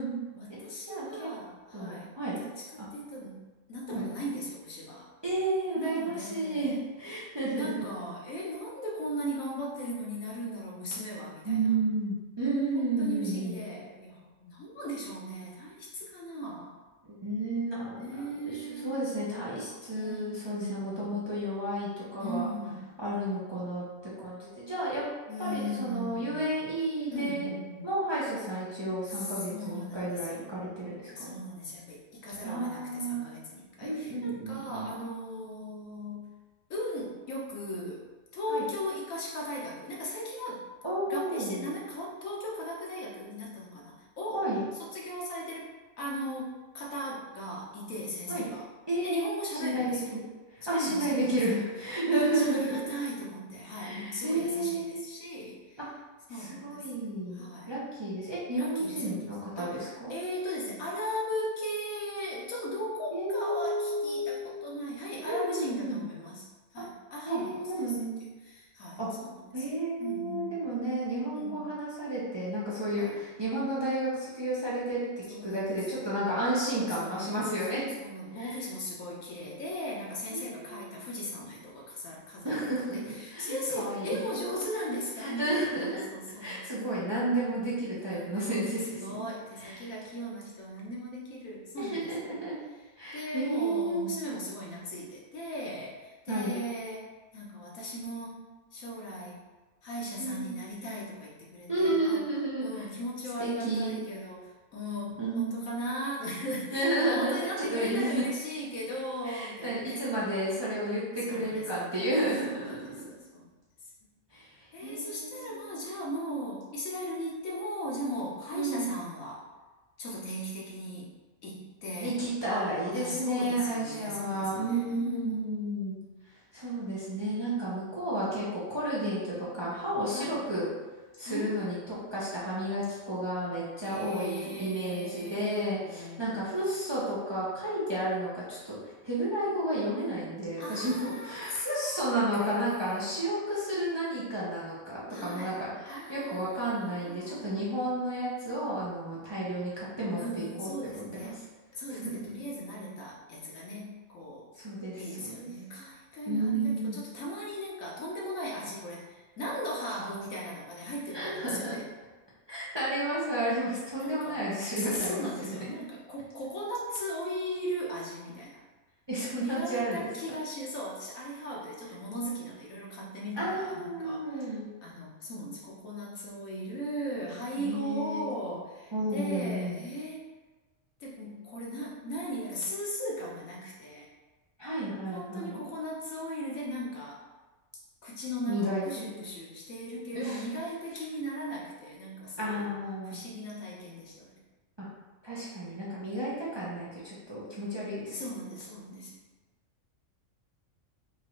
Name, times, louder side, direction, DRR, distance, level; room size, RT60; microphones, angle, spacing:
voice 1, 0.3-2.1 2.4-2.6 2.9-5.1 5.7-6.8 7.5-11.6 12.7-16.8 17.9-19.1 19.9-21.1 22.2-22.9 25.3-26.6 27.1-27.9 29.1-30.5 31.1-36.3 36.7-38.0 38.3-40.6 41.1-44.5 44.8-45.7 46.0-48.6 49.0-50.2 50.6-51.4 52.1-55.8 56.3-57.7 58.6-59.1 59.6-69.7 70.0-70.6 71.3-71.7 73.0-73.2 75.3-76.0 76.9-77.6 78.0-87.6 88.1-92.4 92.8-99.4 99.8-102.2 102.6-110.1 111.3-112.1 112.5-113.5 113.8-113.9 114.7-119.5 120.0-121.1 121.4-122.1 122.9-125.6 127.4-127.5 130.1-130.4 131.3-131.8 133.8-136.5 140.6-143.1 145.1-145.6 145.9-147.5 150.2-151.4 151.7-154.5 155.0-161.8 164.0-164.4 164.8-168.6 169.4-174.6 174.8-180.2 181.0-184.1 185.1-187.2 188.0-192.7 193.0-194.4 198.1-199.2, equal, 80° left, -3 dB, 1.3 m, -38 dB
voice 2, 0.9-1.3 1.7-2.4 2.8-2.9 3.9-4.1 5.2-7.9 11.4-13.6 17.1-22.4 23.0-25.1 25.4-27.5 27.8-31.3 32.4-33.3 33.8-35.0 38.5-38.7 40.8-41.7 44.3-44.6 48.3-48.5 48.9-49.3 49.6-50.2 50.5-52.9 53.7-55.0 55.8-55.9 56.3-60.1 63.1-64.6 65.2-66.0 67.2-68.2 69.0-69.1 69.5-77.8 78.3-78.6 80.3-80.9 82.4-84.2 85.2-86.0 86.4-89.2 89.6-89.9 91.8-92.6 93.0-94.2 96.3-96.6 100.2-100.5 101.7-102.9 103.4-103.9 105.2-105.6 106.7-108.2 109.2-113.1 114.3-115.6 116.4-116.5 118.5-118.9 122.0-126.0 126.5-130.7 131.2-131.8 132.1-151.5 151.9-152.2 154.5-155.5 155.7-155.8 156.3-157.0 161.1-161.8 162.5-165.5 169.1-170.1 173.4-174.7 177.6-178.2 178.9-179.8 184.6-185.6 188.5-189.1 190.1-190.4 190.9-191.0 192.4-193.2 194.8-194.9 195.2-198.2, right 1 dB, 30° right, -8 dB, 0.6 m, -32 dB
4.6 x 2.5 x 3.1 m, 1.2 s
omnidirectional pair, 1.4 m